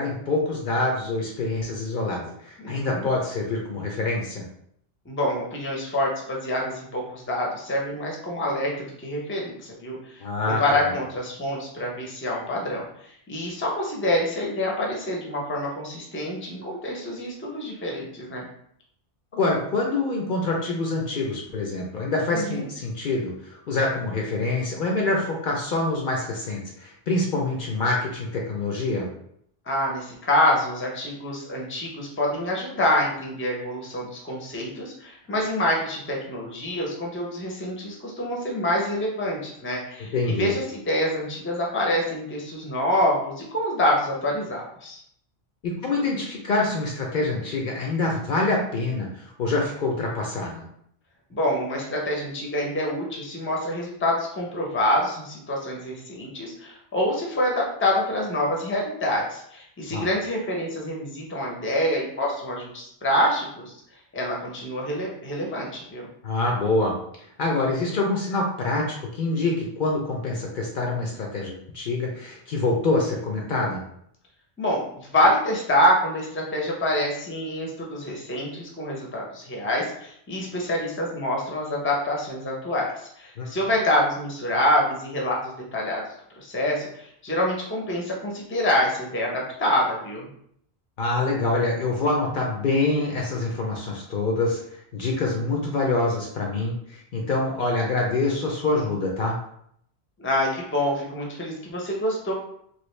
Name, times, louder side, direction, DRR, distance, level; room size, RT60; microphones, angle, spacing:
voice 1, 0.0-4.4 10.2-10.9 19.3-29.1 40.1-40.5 45.6-50.7 59.9-60.0 66.2-73.8 83.4-83.5 91.0-94.6 94.9-99.4, left 2 dB, 60° left, -1 dB, 0.6 m, -26 dB
voice 2, 2.6-3.1 5.1-18.5 22.3-22.7 29.7-45.0 51.3-63.7 64.1-66.1 74.6-86.0 86.4-90.3 100.2-102.3, left 1 dB, 15° left, -1 dB, 0.5 m, -26 dB
3.1 x 2.6 x 3.1 m, 0.70 s
omnidirectional pair, 1.1 m